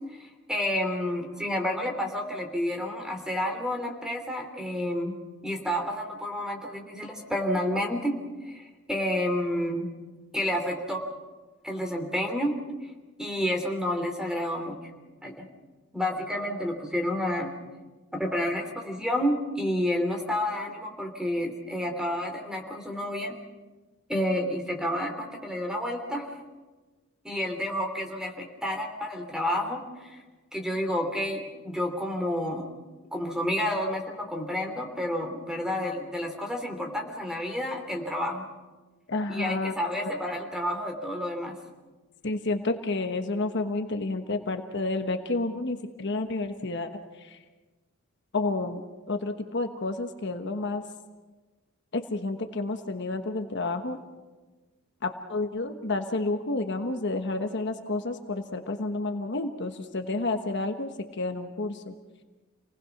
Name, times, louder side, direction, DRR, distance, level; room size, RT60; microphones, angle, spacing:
voice 1, 0.1-5.2 5.4-8.2 8.4-9.9 10.3-11.0 11.6-12.6 13.2-14.8 15.2-15.5 15.9-17.5 18.1-23.4 24.1-26.3 27.2-30.2 30.5-32.7 33.1-38.4 39.3-41.6, left 1 dB, 5° right, 3 dB, 3.1 m, -30 dB
voice 2, 39.1-39.8 40.0-40.1 42.2-46.9 47.2-47.4 48.3-50.8 51.9-54.0 55.0-61.9, left 2 dB, 55° left, 6 dB, 1.3 m, -30 dB
28.0 x 19.5 x 5.9 m, 1.3 s
head